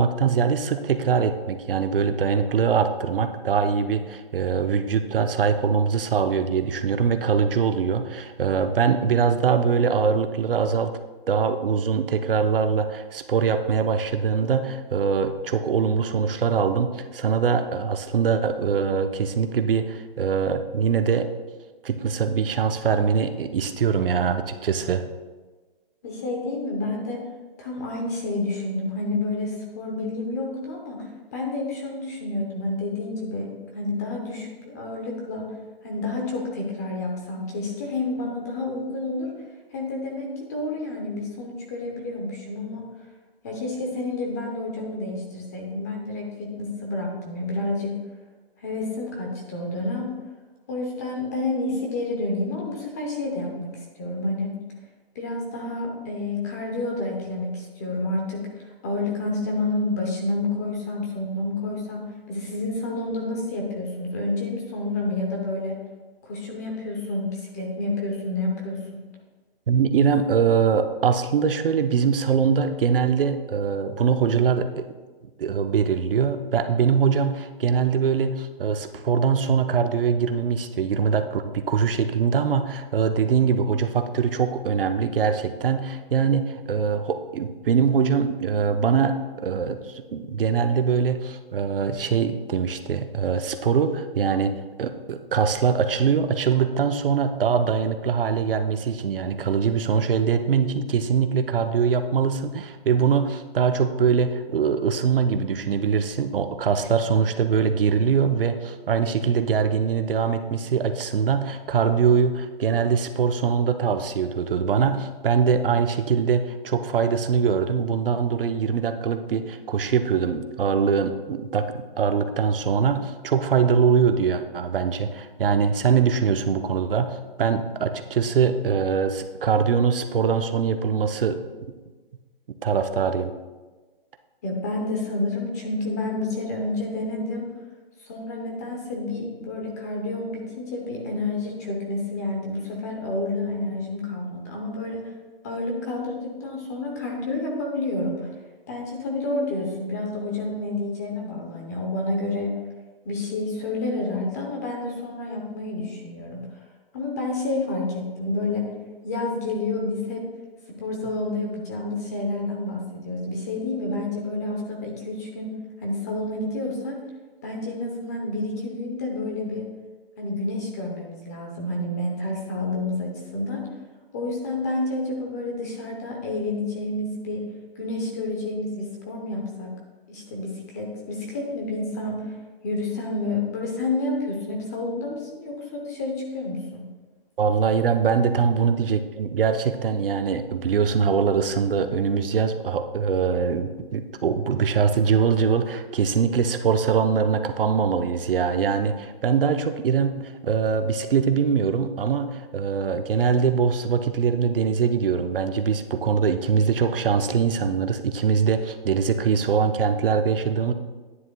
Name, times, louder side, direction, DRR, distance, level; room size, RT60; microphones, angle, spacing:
voice 1, 0.0-10.9 11.3-21.3 21.8-25.0 69.7-74.9 75.4-94.5 94.8-131.4 132.5-133.3 187.4-210.7, right 6 dB, 65° right, 7 dB, 0.7 m, -22 dB
voice 2, 26.0-27.3 27.6-35.5 35.8-39.3 39.7-42.8 43.4-47.9 48.6-50.1 50.7-53.7 53.9-54.5 55.1-65.8 66.2-69.0 134.4-137.5 138.0-145.1 145.4-148.3 148.7-152.5 153.0-156.4 156.9-158.7 159.0-160.3 160.7-165.5 165.8-167.0 167.4-169.7 170.2-173.7 174.1-177.5 177.8-179.7 180.1-182.2 182.6-186.8, left 2 dB, 15° left, 0 dB, 0.8 m, -29 dB
11.0 x 9.6 x 2.2 m, 1.3 s
hypercardioid pair, 175°, 30 cm